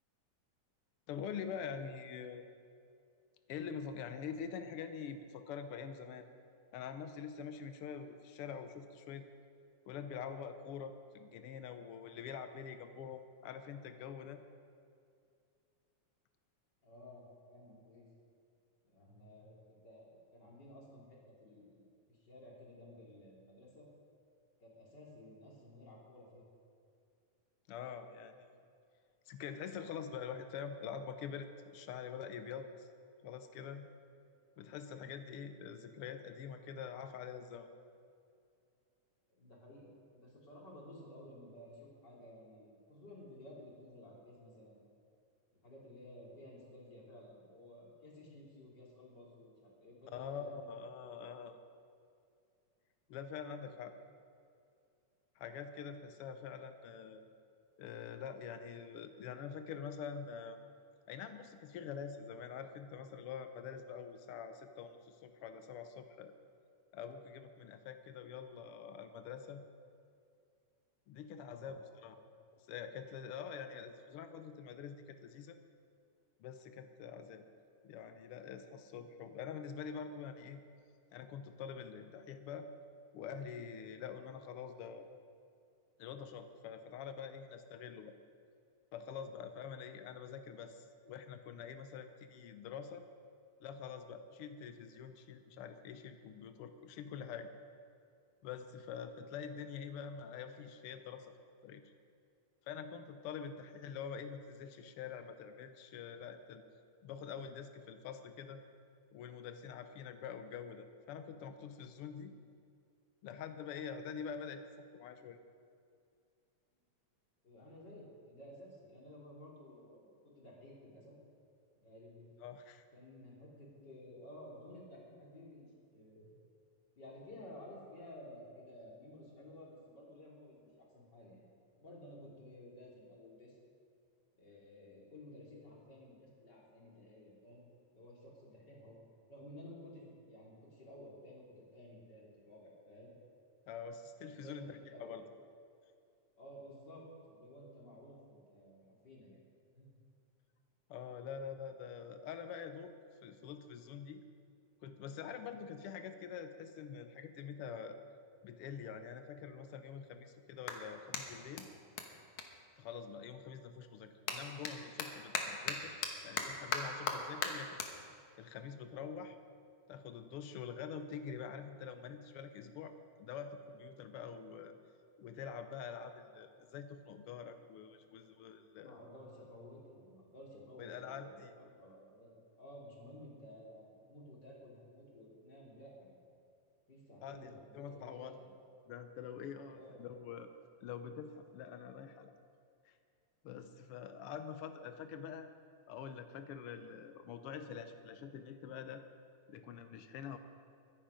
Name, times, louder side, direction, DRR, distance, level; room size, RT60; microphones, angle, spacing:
voice 1, 1.1-2.5 3.5-6.3 6.7-9.2 9.9-14.4 27.7-28.5 29.3-32.9 33.2-33.9 34.6-37.7 50.1-51.6 53.1-53.9 55.4-57.2 57.8-60.6 61.1-66.3 66.9-69.6 71.1-72.2 72.7-75.6 76.4-77.4 77.8-80.6 81.1-82.7 83.1-85.1 86.0-88.1 88.9-93.0 93.6-97.5 98.4-101.3 101.6-101.8 102.7-106.6 107.0-108.6 109.1-112.3 113.2-114.6 114.9-115.4 122.4-122.8 143.7-145.2 150.9-152.9 153.2-154.2 154.8-158.0 158.4-161.7 162.8-167.8 168.4-169.4 169.9-174.8 175.2-179.0 180.8-181.5 187.2-188.3 188.9-190.5 190.8-192.3 192.8-193.0 193.4-195.5 195.9-199.0 199.5-200.4, left 7 dB, 90° left, 8 dB, 1.2 m, -46 dB
voice 2, 16.8-18.1 18.8-21.8 22.1-23.9 24.6-26.5 39.3-39.9 40.1-44.8 45.6-50.7 71.5-71.7 72.3-72.4 117.4-121.1 121.8-122.3 122.9-126.3 127.0-131.5 131.8-133.6 134.4-137.7 137.9-139.0 139.3-141.5 141.7-143.1 144.4-145.2 146.4-149.3 149.7-149.9 178.8-186.2 186.9-188.5 189.7-190.0, left 1 dB, 35° left, -4 dB, 3.6 m, -54 dB
Clapping, 159.8-163.4 163.7-170.3, left 6 dB, 70° left, 2.5 m, -42 dB
23.5 x 10.0 x 5.1 m, 2.4 s
omnidirectional pair, 3.6 m